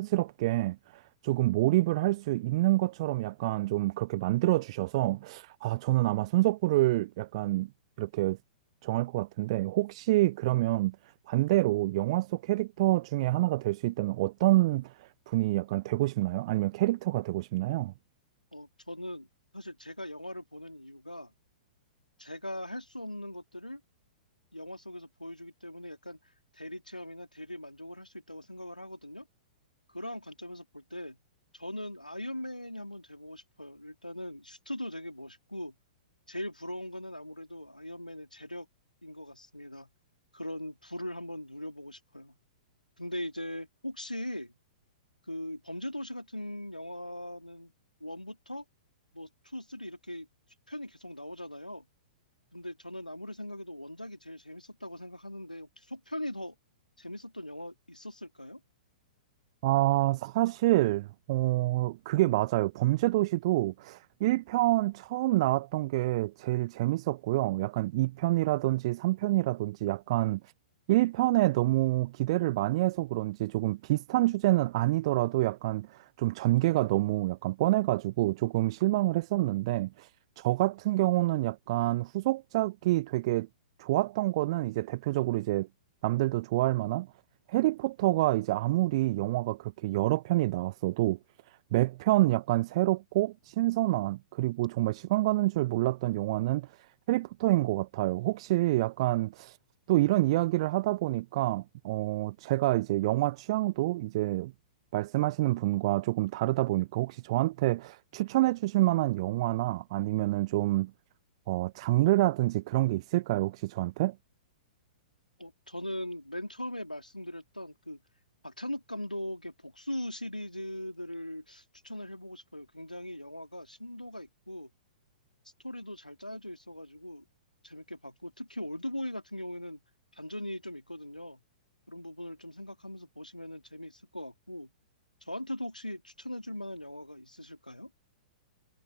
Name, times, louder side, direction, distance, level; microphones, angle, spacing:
voice 1, 0.0-7.7 8.0-8.4 8.8-11.0 11.3-17.9 59.6-70.4 70.9-80.1 80.4-83.5 83.8-85.7 86.0-87.1 87.5-91.2 91.7-99.6 99.9-104.5 104.9-110.9 111.5-114.2, right 17 dB, 40° right, 0.9 m, -27 dB
voice 2, 18.5-19.3 19.5-21.3 22.2-23.8 24.5-26.2 26.5-29.3 29.9-31.2 31.5-35.7 36.3-38.7 39.0-39.9 40.3-42.3 43.0-44.5 45.3-47.7 48.0-48.6 49.1-50.3 50.7-51.8 52.5-56.6 57.0-58.6 115.4-118.0 118.4-124.7 125.6-127.2 127.6-129.8 130.1-131.4 131.9-134.7 135.2-137.9, left 1 dB, 90° left, 3.3 m, -40 dB
figure-of-eight pair, 110°, 4 cm